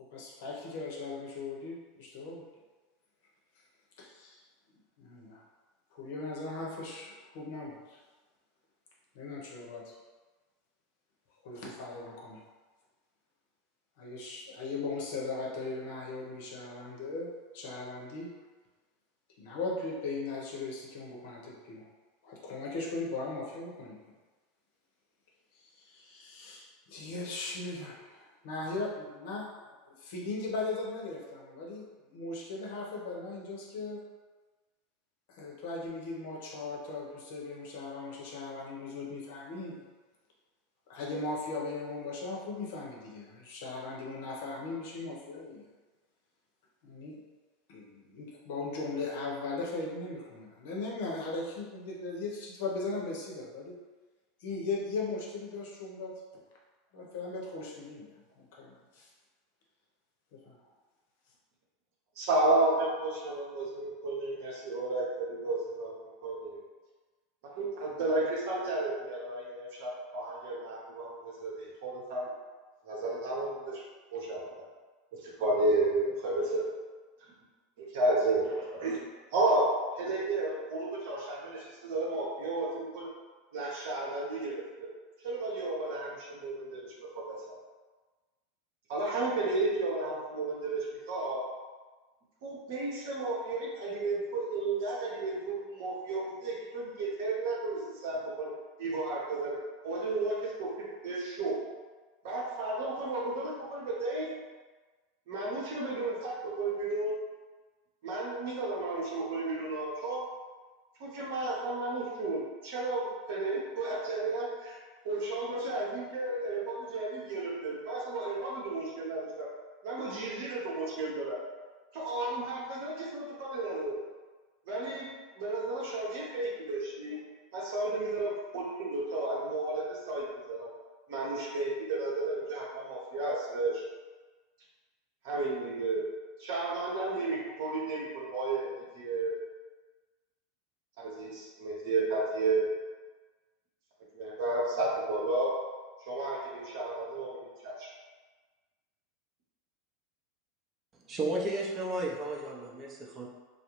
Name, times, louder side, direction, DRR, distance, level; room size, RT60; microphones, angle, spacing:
voice 1, 0.1-2.4 4.0-4.4 5.0-5.4 5.9-8.0 9.1-9.9 11.4-12.4 14.0-18.3 19.4-21.8 22.2-24.0 25.6-34.0 35.3-39.8 40.9-45.6 46.8-47.2 47.7-53.7 54.4-56.1 56.9-58.1 58.3-59.1 60.4-60.6, left 3 dB, 65° left, -3 dB, 0.6 m, -38 dB
voice 2, 62.2-66.0 66.2-66.6 67.5-72.3 72.9-73.8 74.1-74.6 75.2-76.6 77.8-79.0 79.3-79.6 80.0-83.1 83.5-84.9 85.2-86.9 87.3-87.6 88.9-91.4 92.4-98.5 98.8-99.6 99.8-101.6 102.2-104.3 105.3-107.2 108.0-110.2 111.0-114.8 115.0-119.5 119.8-121.4 121.9-124.0 124.7-125.1 125.4-127.2 127.5-130.7 131.1-133.8 135.2-136.0 136.4-139.3 141.0-142.7 144.1-145.5 146.0-147.9, right 2 dB, 65° right, -4 dB, 0.8 m, -32 dB
voice 3, 151.1-153.3, right 1 dB, 35° right, -2 dB, 0.6 m, -33 dB
2.3 x 2.0 x 2.9 m, 1.3 s
hypercardioid pair, 90°, 0 cm